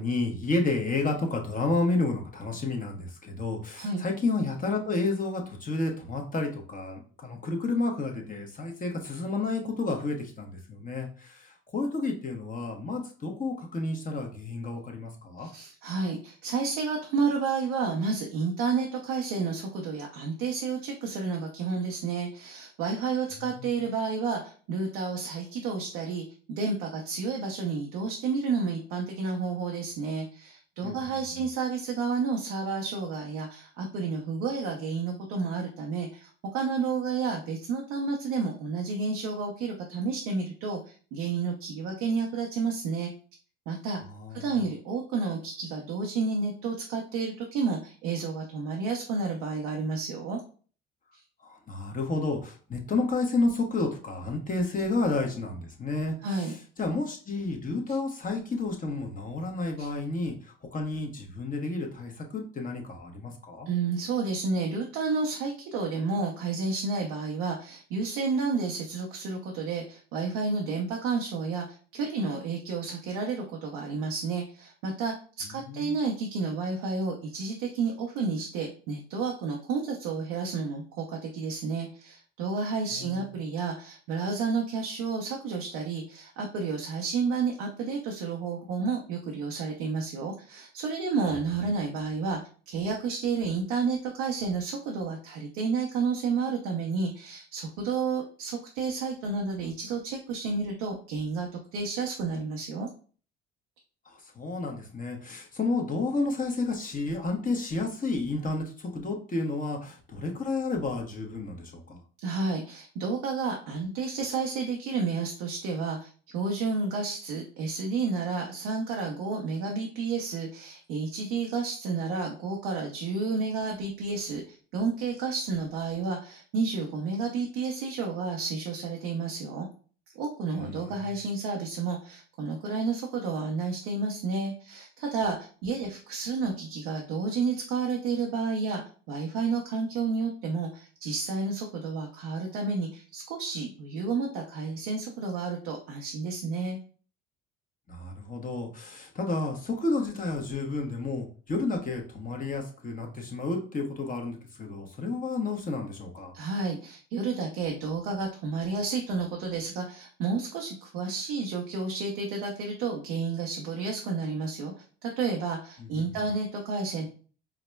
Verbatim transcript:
に家で映画とかドラマを見るのが楽しみなんですけど、はい。最近はやたらと映像が途中で止まったりとか、あのくるくるマークが出て再生が進まないことが増えてきたんですよね。こういう時っていうのは、まずどこを確認したら原因がわかりますか？はい。再生が止まる場合は、まずインターネット回線の速度や安定性をチェックするのが基本ですね。Wi-Fi を使っている場合は、ルーターを再起動したり、電波が強い場所に移動してみるのも一般的な方法ですね。うんうんう動画配信ん。サービス側のサーバー障害やアプリの不具合が原因のこともあるため、他の動画や別の端末でも同じ現象が起きるか試してみると、原因の切り分けに役立ちますね。また、普段よりあ多くの機器が同時にネットを使っている時も映像が止まりやすくなる場合がありますよ。あ、なるほど。ネットの回線の速度とか安定性が大事なんですね。はい。じゃあもしルーターを再起動しても治らない場合に、他に自分でできる対策って何かありますか？うん、そうですね。ルーターの再起動でも改善しない場合は、有線 ラン で接続することで Wi-Fi の電波干渉や距離の影響を避けられることがありますね。また、う使っていん。ない機器の Wi-Fi を一時的にオフにしてネットワークの混雑を減らすのも効果的ですね。動画配信アプリやブラウザのキャッシュを削除したり、アプリを最新版にアップデートする方法もよく利用されていますよ。それでも治らない場合は、契約しているインターネット回線の速度が足りていない可能性もあるために、速度測定サイトなどで一度チェックしてみると原因が特定しやすくなりますよ。あ、そうなんですね。その動画の再生がし安定しやすいインターネット速度っていうのは、どれくらいあれば十分なんでしょうか？はい。動画が安定して再生できる目安としては、標準画質 エスディー ならさんから ごメガビーピーエス、エイチディー 画質ならごからじゅうメガビーピーエス、よんケー 画質の場合はにじゅうごメガビーピーエス以上が推奨されていますよ。多くうの動画配ん。信サービスもこのくらいの速度を案内していますね。ただ、家で複数の機器が同時に使われている場合や Wi-Fi の環境によっても実際の速度は変わるために少し余裕を持った回線速度があると安心ですね。なるほど。ただ、速度自体は十分でも、夜だけ止まりやすくなってしまうっていうことがあるんですけど、それはどうしてなんでしょうか？はい。夜だけ動画が止まりやすいとのことですが、もう少し詳しい状況を教えていただけると原因が絞りやすくなりますよ。例えば、うんうんうインターネッん。ト回線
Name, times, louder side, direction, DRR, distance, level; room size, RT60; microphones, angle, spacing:
voice 1, 0.0-15.5 23.4-23.8 30.8-31.0 44.1-44.6 51.4-56.5 56.8-63.7 75.5-75.9 82.9-83.3 104.1-112.0 147.9-156.3 165.8-166.1, left 3 dB, 25° left, 1 dB, 0.9 m, -31 dB
voice 2, 15.4-43.1 43.7-44.0 44.3-50.4 56.2-56.6 59.8-59.9 63.7-102.9 112.2-129.7 130.2-138.8 139.1-146.8 156.3-164.7 165.0-167.1, right 4 dB, 75° right, 0 dB, 0.7 m, -31 dB
4.8 x 2.1 x 2.2 m, 0.40 s
hypercardioid pair, 65°, 30 cm